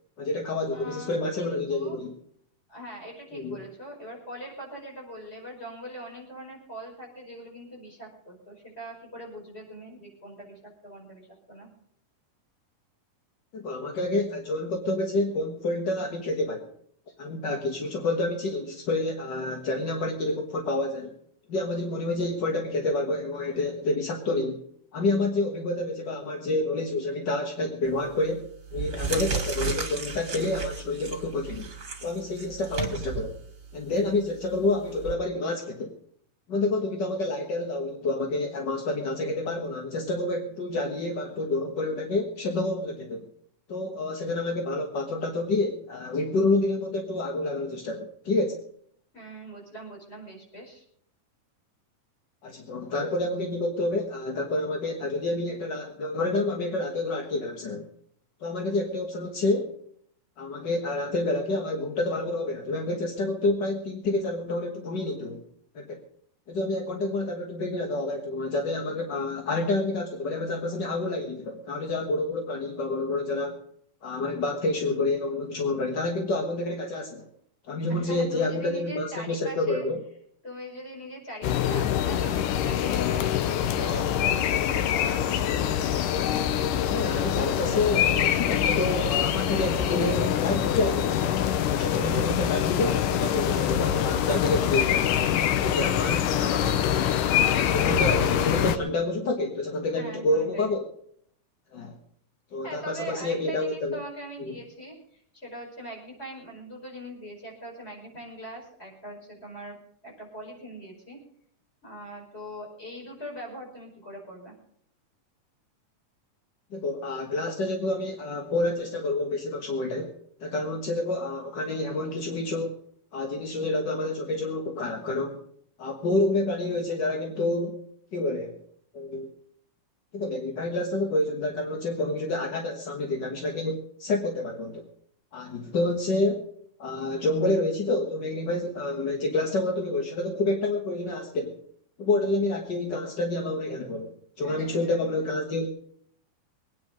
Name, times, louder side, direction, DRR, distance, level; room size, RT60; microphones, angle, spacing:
voice 1, 0.2-2.2 3.3-3.6 13.5-16.7 17.2-21.1 21.5-24.6 24.9-28.5 28.7-31.7 32.0-33.3 33.7-35.9 36.5-43.3 43.7-48.6 52.4-57.9 58.4-59.7 60.4-65.4 65.7-66.0 66.5-73.6 74.0-77.3 77.7-80.0 81.6-81.8 86.9-91.4 91.7-95.1 95.6-96.8 97.5-100.9 101.7-102.0 102.5-104.0 104.4-104.6 116.7-120.1 120.4-122.7 123.1-125.4 125.8-127.8 128.1-128.6 128.9-129.3 130.1-134.9 135.3-136.5 136.8-141.6 142.0-144.1 144.4-145.7, left 2 dB, 50° left, 3 dB, 1.4 m, -28 dB
voice 2, 0.7-2.0 2.7-11.7 49.1-50.8 77.8-79.8 80.4-86.0 94.4-96.1 100.0-100.7 102.6-109.8 110.0-111.2 111.8-114.5 144.4-145.2, right 1 dB, 15° left, -2 dB, 5.7 m, -42 dB
sound 1, 27.9-28.2 28.6-35.1, right 4 dB, 25° right, 2.6 m, -34 dB
sound 2, 81.4-98.8, left 10 dB, 80° left, 2.4 m, -25 dB
22.5 x 9.8 x 5.2 m, 0.65 s
omnidirectional pair, 3.8 m